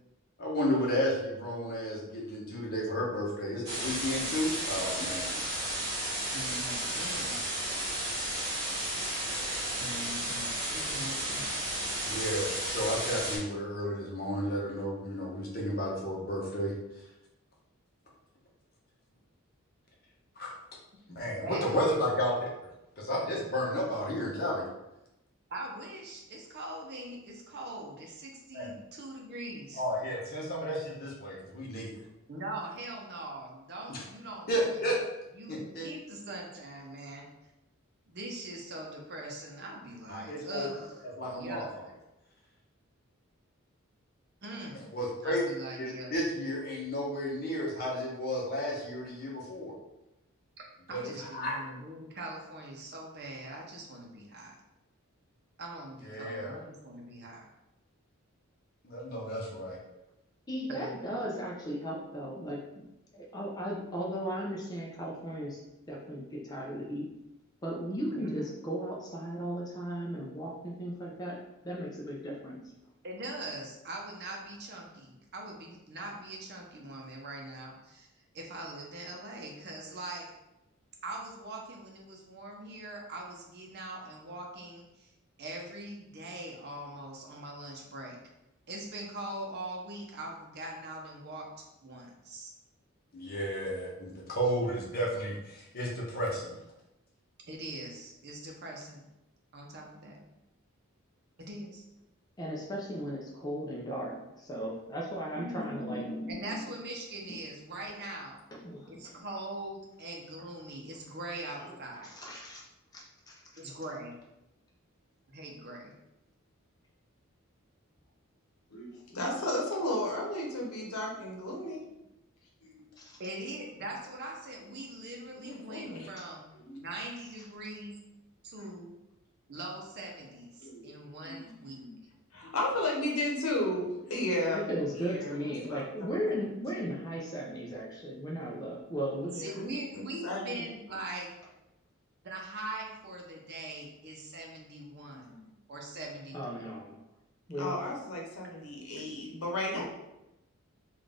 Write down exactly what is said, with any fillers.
I wonder what Ashley grown ass getting into today for her birthday. It's the weekend too. Oh man. Yeah. So I tapped in with her early this morning. Let her know, you know, we was thinking about it for her birthday. Man, what's the weather like out there? Cause I'm just burning up out here in Cali. I wish. It's cold. In, it's cold. It's sixty-two degrees. Oh yeah, send some of that shit this way, cause we need it. No, hell no. Don't you don't do that. You keep the sunshine, man. This shit's so depressing. I'll be like, it's ugh. It's like a yeah. Mm. What's crazy like, is yeah. this year ain't nowhere near as hot as it was last year or the year before. I just want to move in California so bad. I just want to be hot. I want to be yeah. cold. I just want to be hot. No, that's right. He, that does actually help, though. Like, I, although I understand Californians definitely get tired of the heat, but when you can just go outside all the time and walk and things like that, that makes a big difference. It does. I would not be chunky. I would be not be a chunky woman right now if I lived in L A. Because, like, I was walking when it was warm here. I was getting out and walking every day almost on my lunch break. It's been cold all week. I've gotten out and walked once. Yeah, the cold is definitely, it's depressing. It is. It's depressing on top of that. It is. And especially when it's cold and dark. So that's why I'm trying to like... And that's what Michigan is right now. It's cold and gloomy. It's gray outside. It's gray. I hate gray. That's a, that's a little early to be dark and gloomy. It is. That's what I said. We literally went from ninety degrees to low seventies in one week. I feel like we did too. Yeah. It was good for me. Like we're in we're in the high seventies actually. We're not low. Well, see, we we've been like the high for the day is seventy-one or seventy-three. Oh no. Oh, I was like seventy-eight, but right now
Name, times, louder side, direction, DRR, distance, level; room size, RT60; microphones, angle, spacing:
voice 1, 0.4-5.4 12.0-16.7 20.4-20.5 21.1-22.3 23.0-24.6 28.5-28.7 29.8-32.0 33.9-34.0 34.5-35.0 35.5-35.9 40.1-40.7 41.2-41.7 44.9-45.4 45.8-49.7 50.9-51.6 56.0-56.5 58.8-59.8 93.1-96.5, equal, 45° left, -3 dB, 1.0 m, -32 dB
sound 1, 3.6-13.4, right 1 dB, 20° right, 1.2 m, -33 dB
voice 2, 6.3-7.4 9.8-11.7 21.4-22.1 25.5-29.8 32.3-34.8 35.3-37.3 38.1-41.9 44.4-44.8 45.2-46.1 50.6-54.5 55.6-57.4 60.7-61.1 68.1-68.5 73.0-78.1 78.3-80.3 81.0-85.1 85.4-88.2 88.7-92.5 97.5-99.1 99.5-100.2 101.4-101.8 105.3-105.5 106.3-108.4 108.9-112.1 113.6-114.1 115.3-115.9 123.2-126.5 126.7-128.0 128.4-128.9 129.5-131.8 139.3-141.3 142.2-145.3 145.7-146.7 149.7-149.8, right 1 dB, 50° right, 0 dB, 0.7 m, -42 dB
voice 3, 60.5-62.9 63.1-65.6 65.9-67.1 67.6-71.4 71.6-72.6 102.4-106.8 107.3-107.4 108.5-109.2 111.6-111.8 112.0-112.6 112.9-113.3 123.0-123.2 134.5-139.4 146.3-146.9 147.5-147.7, equal, 20° left, -3 dB, 0.6 m, -36 dB
voice 4, 118.7-122.0 122.6-122.8 125.4-126.1 126.6-126.8 130.6-131.0 131.3-132.0 132.3-134.6 135.0-136.3 139.2-139.8 140.2-140.6 145.0-145.5 147.6-149.8, left 1 dB, 85° left, 0 dB, 0.9 m, -34 dB
3.8 x 2.5 x 3.6 m, 0.91 s
head